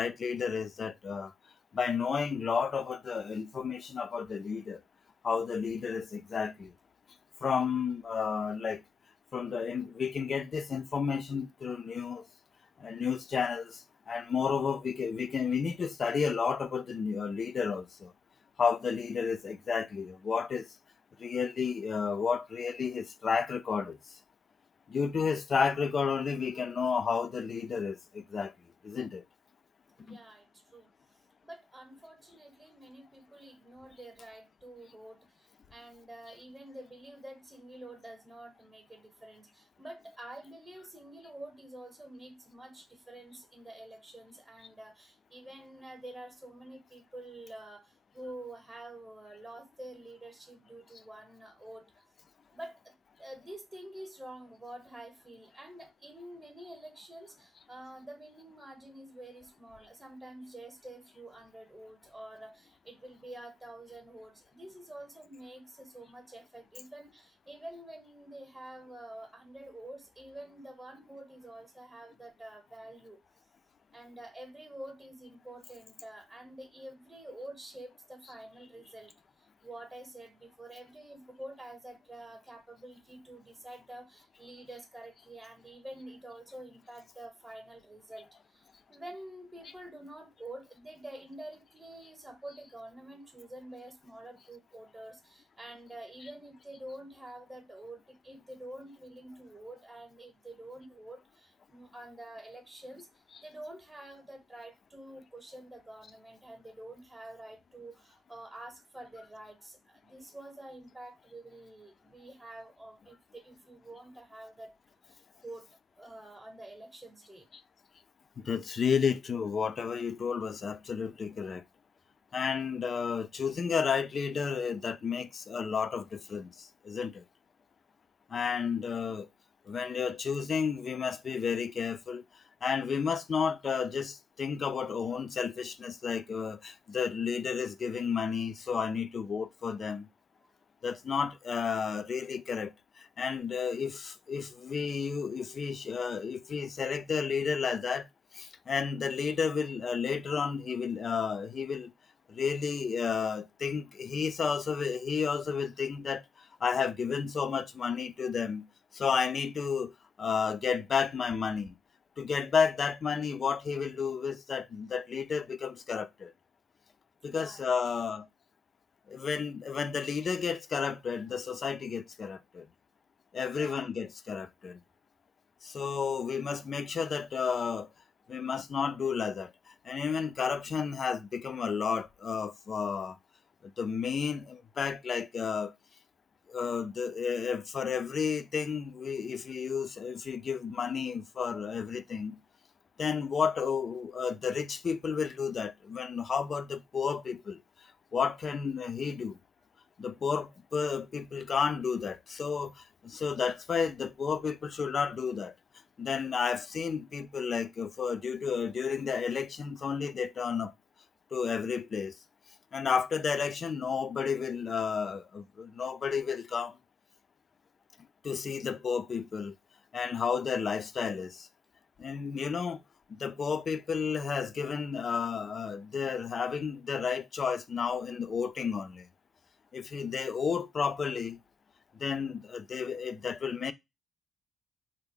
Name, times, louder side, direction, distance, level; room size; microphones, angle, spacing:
voice 1, 0.0-1.3 1.7-4.8 5.2-6.7 7.4-8.8 9.3-12.3 12.8-18.1 18.6-20.8 21.2-24.2 24.9-28.5 28.8-29.2 30.1-30.2 118.4-121.6 122.3-127.2 128.3-129.3 129.7-132.2 132.6-140.1 140.8-148.1 148.3-151.9 152.3-158.7 158.9-159.9 160.2-161.7 162.2-166.3 167.2-168.3 169.1-172.7 173.3-174.8 175.6-177.9 178.3-183.2 183.6-185.7 186.5-192.4 193.0-197.6 198.1-199.4 200.0-205.5 206.0-210.7 211.3-212.2 212.7-216.8 218.2-219.5 219.9-221.5 222.0-222.8 223.1-229.1 229.7-231.4 231.9-233.7, left 6 dB, 45° left, 0.3 m, -32 dB
voice 2, 30.0-31.2 31.4-52.1 52.5-73.2 73.9-114.8 115.0-115.7 116.0-117.5 140.4-140.5 167.2-167.7 168.0-168.2 173.4-173.9 174.8-174.9 229.6-230.0, right 1 dB, 10° right, 0.8 m, -48 dB
3.3 x 2.0 x 3.5 m
cardioid pair, 90°, 0 cm